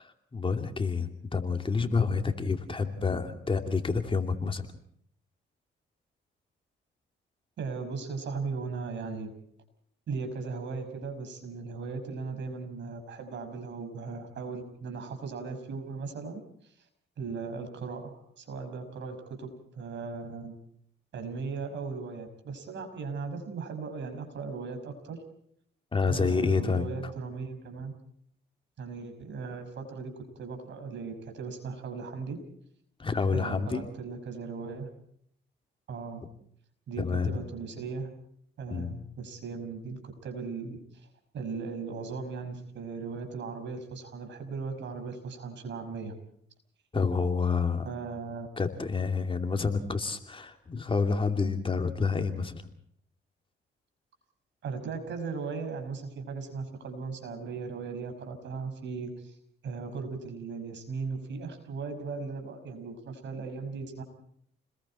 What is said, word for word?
بقول لك ايه، انت ما قلتليش بقى هوايتك ايه؟ بتحب تعمل ايه كده في يومك مثلا؟ آه، بص يا صاحبي، وانا يعني ليا كذا هواية كده. بس من الهوايات اللي انا دايما آه، بحب اعملها وبحاول ان انا احافظ عليها في يومي مثلا ال- القراءة، سواء بقى قراءة كتب آه، علمية او روايات. بس انا يعني عادة بحب يعني اقرأ روايات اكتر، آه زي ايه آه، طيب؟ وروايات درامية كمان. يعني آه، الفترة دي كنت بقرأ لكاتبة اسمها خولة حمدي. خولة آه، حمدي. قرأت لها كذا رواية. اه، دي كاتبة تمام. تونسية. مم. آه، بس هي من الكتاب ال- العظام يعني في روايات العربية الفصحى. أنا بحب روايات العربية الفصحى مش العامية. طب هو آه كانت يعني يعني مثلا القصة خولة حمدي دي انت قريت لها ايه مثلا؟ قرأت لها كذا رواية. يعني مثلا في حاجة اسمها في قلب أنثى عبرية، رواية ليها قرأتها في آه غربة ال- الياسمين. وفي آخر رواية دي بقى اللي أنا بقى يعني بقرأ فيها الأيام دي اسمها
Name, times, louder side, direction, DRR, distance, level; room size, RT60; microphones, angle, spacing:
voice 1, 0.0-4.7 25.9-27.1 33.0-33.9 37.0-37.3 38.7-38.9 46.9-47.9 48.6-52.6, left 4 dB, 25° left, 6 dB, 2.6 m, -28 dB
voice 2, 7.6-9.3 10.1-16.7 17.2-20.6 21.1-25.2 26.0-27.9 28.8-32.4 33.3-34.9 35.9-36.2 36.9-38.1 38.6-41.1 41.3-46.1 47.8-48.5 54.6-59.4 59.6-64.0, right 4 dB, 65° right, 7 dB, 5.9 m, -37 dB
30.0 x 21.5 x 4.4 m, 0.66 s
cardioid pair, 90°, 20 cm